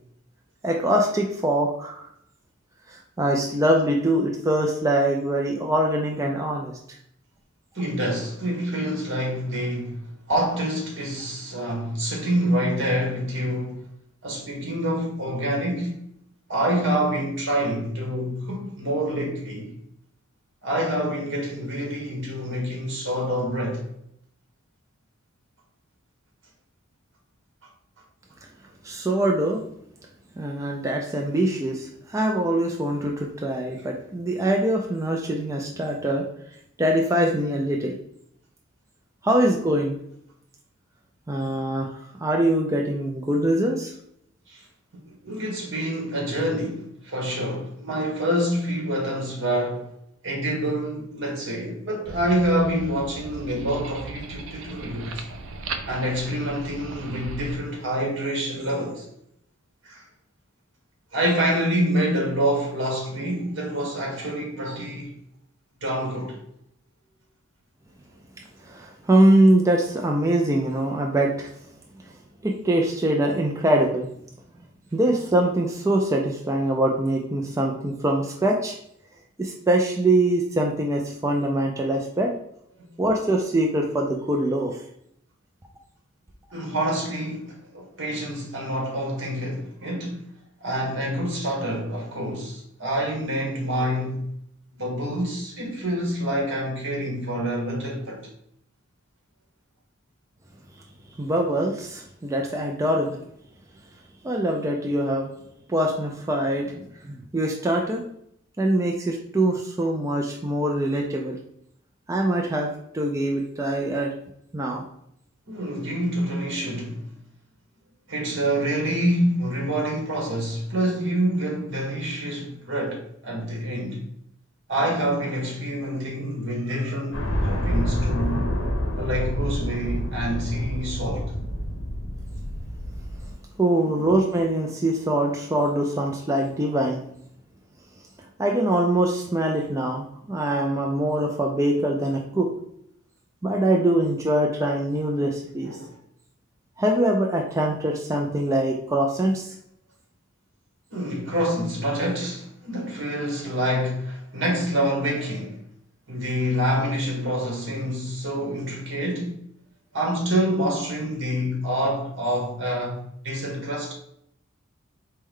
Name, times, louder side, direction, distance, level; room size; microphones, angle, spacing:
voice 1, 0.6-2.1 2.9-6.7 28.8-29.6 30.4-36.2 36.8-38.0 39.2-40.0 41.3-41.9 42.2-43.9 68.6-71.5 72.4-74.1 74.9-78.8 79.4-82.3 83.0-84.8 101.2-103.2 104.2-105.3 105.7-108.0 108.6-111.4 112.1-112.7 112.9-114.1 114.5-114.8 133.6-137.0 138.4-142.5 143.4-145.8 146.8-149.5, right 1 dB, 15° right, 0.4 m, -23 dB
voice 2, 7.7-13.8 14.2-16.0 16.5-19.7 20.6-23.8 44.5-44.6 45.0-49.9 50.2-55.2 55.9-59.1 59.8-60.0 61.1-65.1 65.8-66.4 86.5-90.2 90.6-94.3 94.8-98.3 115.5-117.1 118.1-124.0 124.7-128.5 129.0-131.3 133.8-133.9 145.6-145.9 150.9-155.6 156.1-159.4 159.9-163.9, equal, 65° right, 1.5 m, -27 dB
sound 1, 52.1-57.6, right 3 dB, 80° right, 0.5 m, -37 dB
sound 2, 127.1-133.3, equal, 70° left, 0.9 m, -28 dB
4.5 x 3.2 x 3.6 m
head